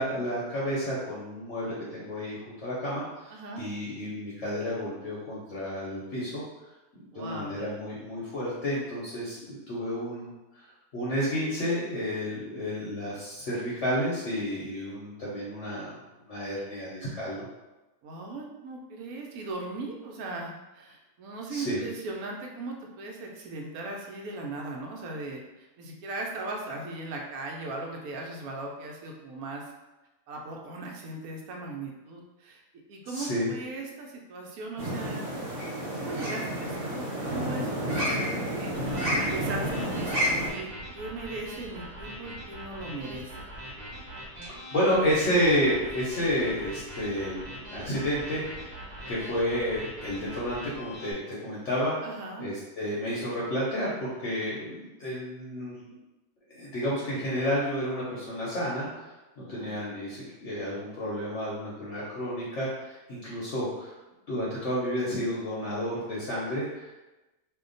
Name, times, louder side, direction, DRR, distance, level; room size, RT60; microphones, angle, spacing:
voice 1, 0.0-3.3 3.6-6.4 7.1-10.3 10.9-16.0 16.3-17.5 21.5-21.8 33.0-33.5 44.4-48.7 49.1-51.9 52.4-56.0 56.5-63.9 64.3-67.1, equal, 60° left, -7 dB, 0.9 m, -31 dB
voice 2, 3.3-3.6 7.1-7.6 18.0-29.7 30.3-32.6 32.9-35.2 36.0-38.8 39.2-40.7 40.9-43.3 52.0-52.5 59.5-59.8, right 2 dB, 70° right, 0 dB, 1.0 m, -38 dB
sound 1, 34.8-40.5, equal, 50° right, 1.2 m, -30 dB
sound 2, 38.7-51.1, right 1 dB, 25° right, 0.9 m, -42 dB
2.8 x 2.2 x 3.8 m, 1.1 s
omnidirectional pair, 1.7 m